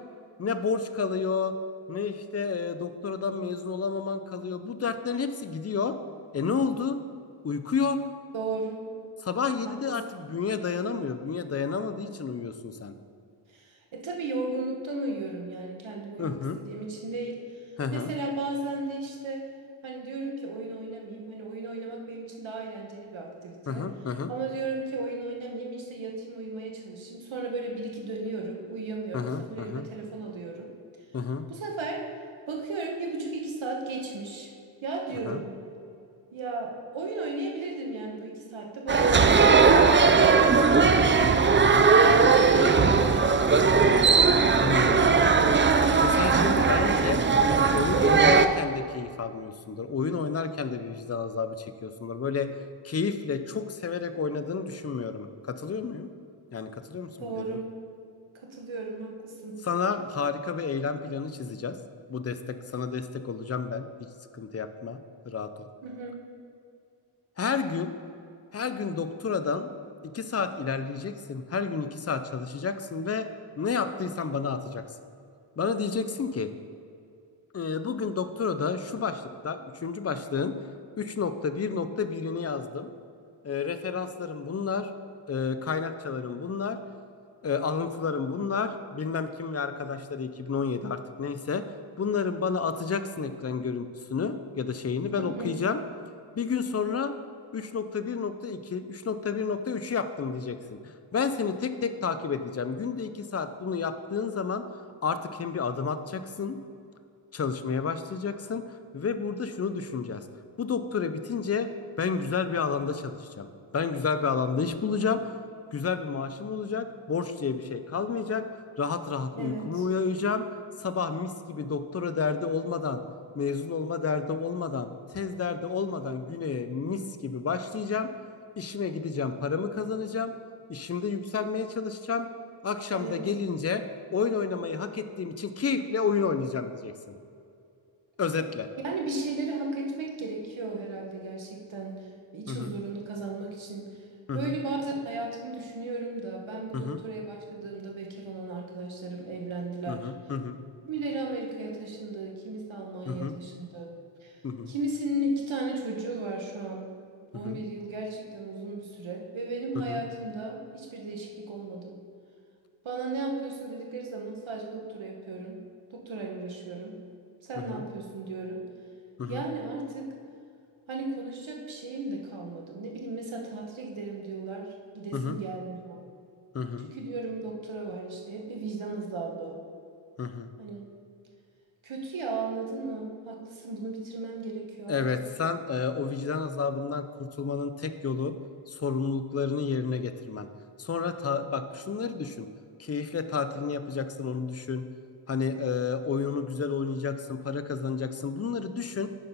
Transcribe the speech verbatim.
Ne borç kalıyor, ne işte e, doktoradan mezun olamaman kalıyor. Bu dertlerin hepsi gidiyor. E ne oldu? Uyku yok. Doğru. Sabah yedide artık bünye dayanamıyor. Bünye dayanamadığı için uyuyorsun sen. E tabii yorgunluktan uyuyorum yani kendi uyumak istediğim için değil. Mesela bazen de işte hani diyorum ki oyun oynamayayım. Hani oyun oynamak benim için daha eğlenceli bir aktivite. Hı hı hı. Ama diyorum ki oyun oynamayayım, işte yatayım uyumaya çalışayım. Sonra böyle bir iki dönüyorum, uyuyamıyorum. Sonra elime telefon alıyorum. Hı hı. Bu sefer bakıyorum bir buçuk iki saat geçmiş. Ya diyorum, hı hı. ya oyun oynayabilirdim yani bu iki saatte. Oyun oynarken de bir vicdan azabı çekiyorsundur. Böyle keyifle, çok severek oynadığını düşünmüyorum. Katılıyor muyum? Yani katılıyor musun? Doğru. Katılıyorum, haklısın. Sana harika bir eylem planı çizeceğiz. Bu destek, sana destek olacağım ben. Hiç sıkıntı yapma, rahat ol. Hı hı. Her gün, her gün doktoradan iki saat ilerleyeceksin. Her gün iki saat çalışacaksın ve ne yaptıysan bana atacaksın. Bana diyeceksin ki, bugün doktorada şu başlıkta, üçüncü başlığın üç nokta bir nokta birini yazdım. E, referanslarım bunlar, e, kaynakçalarım bunlar, e, alıntılarım bunlar, bilmem kim ve arkadaşları iki bin on yedi artık neyse. Bunların bana atacaksın ekran görüntüsünü ya da şeyini, ben okuyacağım. Bir gün sonra üç nokta bir nokta iki, üç nokta bir nokta üçü yaptım diyeceksin. Ben seni tek tek takip edeceğim. Günde iki saat bunu yaptığın zaman artık hem bir adım atacaksın, çalışmaya başlayacaksın ve burada şunu düşüneceğiz. Bu doktora bitince ben güzel bir alanda çalışacağım. Ben güzel bir alanda iş bulacağım. Güzel bir maaşım olacak. Borç diye bir şey kalmayacak. Rahat rahat evet. uykumu uyuyacağım. Sabah mis gibi doktora derdi olmadan, mezun olma derdi olmadan, tez derdi olmadan güneye mis gibi başlayacağım. İşime gideceğim, paramı kazanacağım. İşimde yükselmeye çalışacağım. Akşamda gelince oyun oynamayı hak ettiğim için keyifle oyun oynayacağım diyeceksin. Özetle. Yani bir şeyleri hak etmek gerekiyor herhalde gerçekten. İç huzurunu kazanmak için. Böyle bazen hayatımı düşünüyorum da ben bu doktoraya başladığımda bekar olan arkadaşlarım evlendiler. Kimileri Amerika'ya taşındı, kimisi Almanya'ya taşındı. Kimisinin iki tane çocuğu var şu an. on bir yıl gerçekten uzun bir süre. Ve benim hayatımda hiçbir değişiklik olmadı. Bana ne yapıyorsun dedikleri zaman sadece doktora yapıyorum. Doktorayla uğraşıyorum. Sen ne yapıyorsun diyorum. Yani artık hani konuşacak bir şeyim de kalmadı. Ne bileyim mesela tatile gidelim diyorlar. Gidesim gelmiyor. Çünkü diyorum doktora var işte. Bir vicdan azabı. Hani kötü ya, anladın mı? Haklısın, bunu bitirmem gerekiyor. Evet, sen e, o vicdan azabından kurtulmanın tek yolu sorumluluklarını yerine getirmen. Sonra ta, bak şunları düşün. Keyifle tatilini yapacaksın, onu düşün. Hani e, oyunu güzel oynayacaksın, para kazanacaksın. Bunları düşün.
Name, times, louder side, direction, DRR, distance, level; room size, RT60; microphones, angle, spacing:
voice 1, 0.4-1.5 1.9-6.0 6.3-7.0 7.4-8.1 9.2-12.9 16.2-16.6 17.8-18.1 23.7-24.3 29.1-29.9 31.1-31.5 35.2-35.4 40.2-40.3 41.6-41.9 44.6-45.5 46.0-47.2 47.7-52.5 52.8-56.1 56.5-57.6 59.6-61.8 62.1-63.9 64.3-65.0 65.2-65.7 67.4-67.9 68.5-69.7 70.1-73.3 73.6-74.8 75.6-76.5 77.5-80.6 81.0-82.9 83.4-84.9 85.3-86.8 87.4-91.7 92.0-95.8 96.4-97.1 97.5-104.7 105.0-106.6 107.3-110.3 110.6-111.7 112.0-113.5 113.7-115.4 115.7-118.5 118.8-120.5 120.8-123.0 123.3-128.1 128.6-130.3 130.7-132.3 132.6-133.8 134.1-137.1 138.2-138.7 142.5-142.7 144.3-144.5 146.7-147.0 149.9-150.6 153.1-153.3 154.4-154.7 157.3-157.6 159.9-160.0 167.6-167.8 169.2-169.4 175.1-175.4 176.5-176.9 180.2-180.5 184.9-188.4 188.7-190.5 190.8-192.5 192.8-194.8 195.3-199.1, left 5 dB, 35° left, 10 dB, 0.4 m, -30 dB
voice 2, 8.3-8.8 9.6-9.8 13.5-17.4 17.9-19.4 19.8-23.9 24.3-30.7 31.5-32.1 32.5-34.5 34.8-35.6 36.3-41.1 41.6-43.4 45.7-46.9 57.2-57.7 58.3-59.6 65.8-66.2 95.2-95.6 119.4-119.8 132.9-133.1 138.8-142.1 142.3-143.9 144.3-150.1 150.9-153.9 154.2-154.4 154.7-156.9 157.3-161.9 162.8-165.6 165.9-167.0 167.4-168.6 169.3-170.1 170.9-176.0 176.8-179.6 180.6-180.9 181.8-185.0, right 3 dB, 75° right, 1 dB, 1.2 m, -35 dB
sound 1, 38.9-48.5, right 5 dB, 30° right, 0.3 m, -19 dB
9.8 x 4.0 x 5.4 m, 2.5 s
wide cardioid pair, 85°, 47 cm